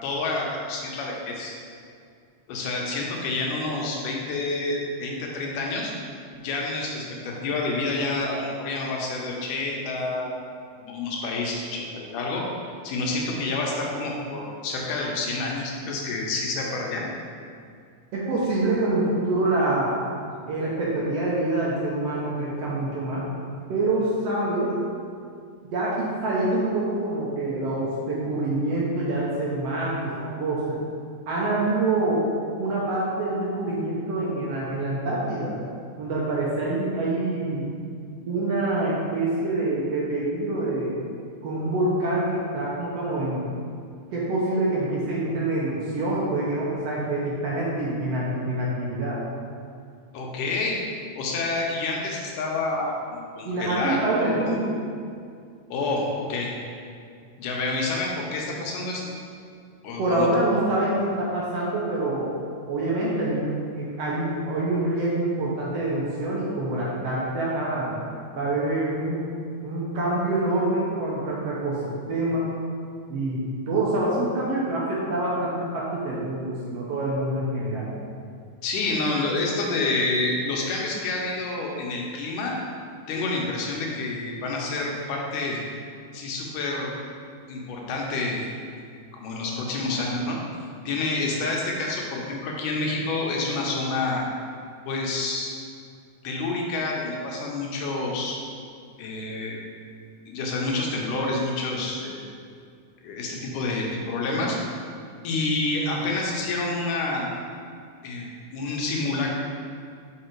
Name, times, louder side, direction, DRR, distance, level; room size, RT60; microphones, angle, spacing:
voice 1, 0.0-1.5 2.5-5.9 6.4-10.3 10.8-12.4 12.8-17.1 50.1-50.8 51.2-54.3 55.7-56.5 57.4-59.1 59.8-60.3 78.6-82.5 83.1-85.6 86.1-86.9 87.5-88.5 88.9-90.4 90.9-94.3 94.9-95.5 96.2-98.4 99.0-99.6 100.3-102.2 103.0-104.6 105.2-107.4 108.0-108.2 108.5-109.4, left 3 dB, 85° left, -1 dB, 2.5 m, -28 dB
voice 2, 18.3-20.0 20.5-23.2 23.7-24.7 25.7-30.8 31.3-32.3 32.6-35.5 36.0-37.6 38.3-41.0 41.4-43.4 44.1-49.2 53.4-54.8 60.0-62.3 62.7-67.9 68.3-69.3 69.6-72.4 73.1-77.9, right 2 dB, 70° right, -6 dB, 1.6 m, -26 dB
6.6 x 4.3 x 4.5 m, 2.3 s
omnidirectional pair, 3.6 m